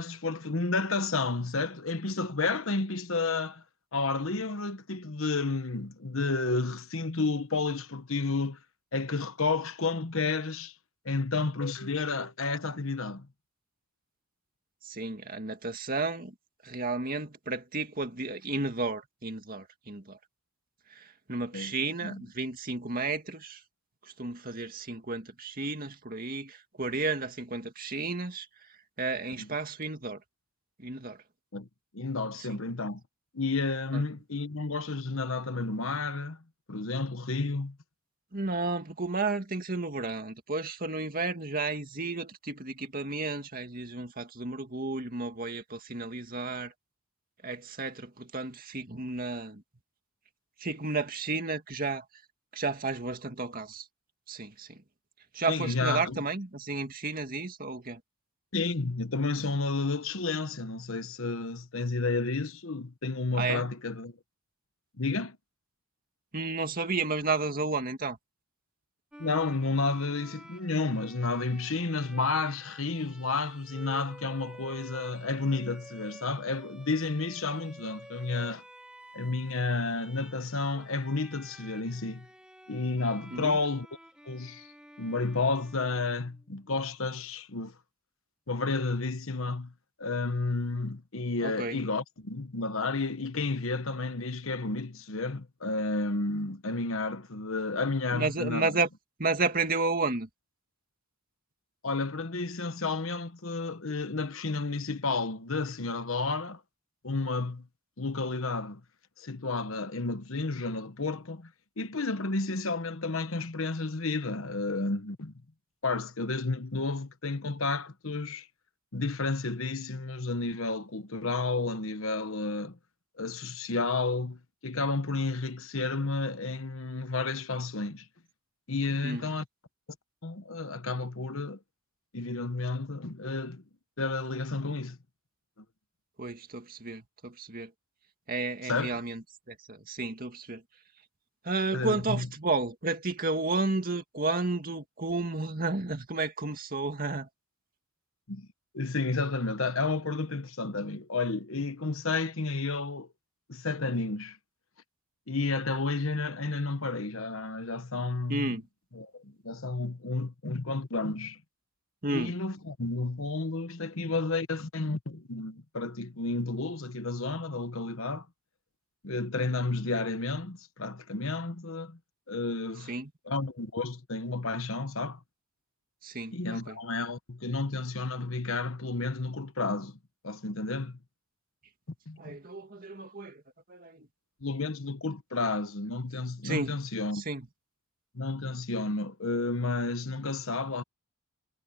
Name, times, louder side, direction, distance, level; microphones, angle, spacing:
voice 1, 0.0-3.6 3.9-8.6 8.9-10.7 11.0-13.3 21.5-21.7 22.0-22.2 29.4-29.5 31.5-31.7 31.9-33.0 33.3-36.4 36.7-37.8 55.5-56.2 58.5-64.2 65.0-65.4 69.2-78.6 79.1-82.3 82.7-83.9 84.2-84.7 85.0-87.7 88.5-89.7 90.0-98.7 101.8-106.6 107.0-107.7 108.0-108.8 109.2-111.5 111.8-115.3 115.8-118.5 118.9-122.8 123.2-128.1 128.7-129.4 130.2-131.6 132.1-133.6 134.0-135.0 138.7-139.0 141.7-142.3 148.3-148.5 148.7-153.1 153.5-154.4 155.3-158.5 158.9-161.4 162.1-168.3 169.0-172.0 172.3-172.9 173.2-175.2 176.3-180.0 180.2-181.0 182.1-182.4 184.4-187.2 188.1-190.8, left 3 dB, 70° left, 1.2 m, -31 dB
voice 2, 14.8-16.3 16.6-20.2 20.9-23.6 24.0-28.5 29.0-30.2 30.8-31.2 32.4-32.6 33.9-34.0 38.3-46.7 47.4-49.6 50.6-52.1 52.5-53.9 54.3-54.8 55.3-58.0 63.3-63.7 66.3-68.2 83.3-83.5 91.4-91.8 98.1-98.9 99.2-100.3 129.0-129.3 136.2-137.7 138.3-140.6 141.4-147.3 158.3-158.6 162.0-162.3 172.9-173.1 176.0-176.8 182.2-183.4 183.7-184.1 186.4-186.7 187.1-187.4, right 3 dB, 40° right, 2.2 m, -32 dB
Bowed string instrument, 69.1-86.5, equal, 5° right, 2.5 m, -51 dB
head